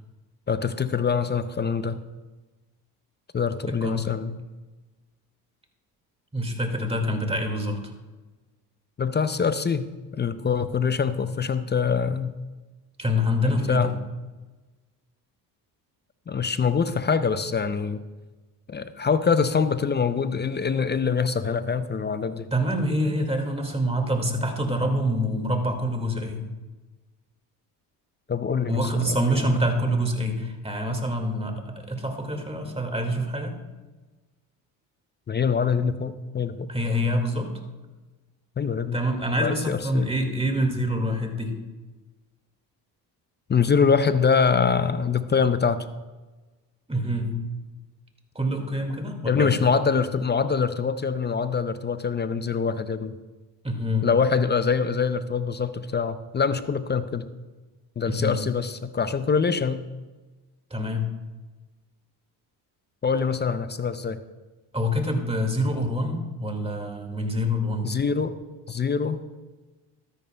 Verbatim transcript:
لو تفتكر بقى مثلا القانون ده، تقدر تقول لي القانون مثلا. مش فاكر ده كان بتاع ايه بالظبط. ده بتاع السي ار سي، الكوريشن كوفيشنت كان عندنا في ايه ده؟ بتاع. مش موجود في حاجة بس يعني، حاول كده تستنبط ايه اللي موجود، ايه اللي, إيه اللي إيه اللي بيحصل هنا، فاهم، في المعادلات دي. تمام، هي هي تقريبا نفس المعادلة بس تحت ضربهم ومربع كل جزئية. طب قول لي واخد مثلا قول السمشن لي بتاع كل جزئية. يعني مثلا اطلع فوق كده شوية بس عايز اشوف حاجة. ما هي المعادلة دي اللي فوق، هي اللي فوق. هي هي بالظبط. ايوه يا ابني، تمام، انا عايز ده بس السي ار افهم سي. ايه ايه من زيرو لواحد دي. من زيرو لواحد ده، دي القيم بتاعته. مهم. كل القيم كده يا ابني ولا مش ازاي؟ معدل الارتباط، معدل الارتباط يا ابني، معدل الارتباط يا ابني بين زيرو وواحد يا ابني. لو مهم. واحد يبقى زي زي الارتباط بالظبط بتاعه، لا مش كل القيم كده. ده السي ار سي مهم. بس عشان كورليشن. تمام. بقول لي مثلا هنحسبها ازاي. هو كاتب زيرو اور واحد ولا من زيرو ل واحد؟ زيرو زيرو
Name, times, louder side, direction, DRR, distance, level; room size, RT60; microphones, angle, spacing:
voice 1, 0.5-2.0 3.3-4.4 9.0-9.9 10.1-12.3 13.4-14.0 16.3-18.0 18.7-22.5 28.3-29.6 35.3-36.7 38.6-39.0 39.4-40.1 43.5-45.8 49.2-53.1 54.0-57.2 58.0-59.8 63.0-64.2 67.8-68.3 68.7-69.2, left 6 dB, 20° left, 12 dB, 0.5 m, -24 dB
voice 2, 3.7-4.0 6.3-7.8 13.0-13.9 22.5-26.4 28.7-33.5 36.7-37.5 38.9-41.5 46.9-47.3 48.4-49.6 53.6-54.1 58.1-58.4 60.7-61.0 64.7-67.9, equal, 10° right, 4 dB, 2.0 m, -26 dB
13.0 x 10.5 x 2.3 m, 1.2 s
supercardioid pair, 70°, 48 cm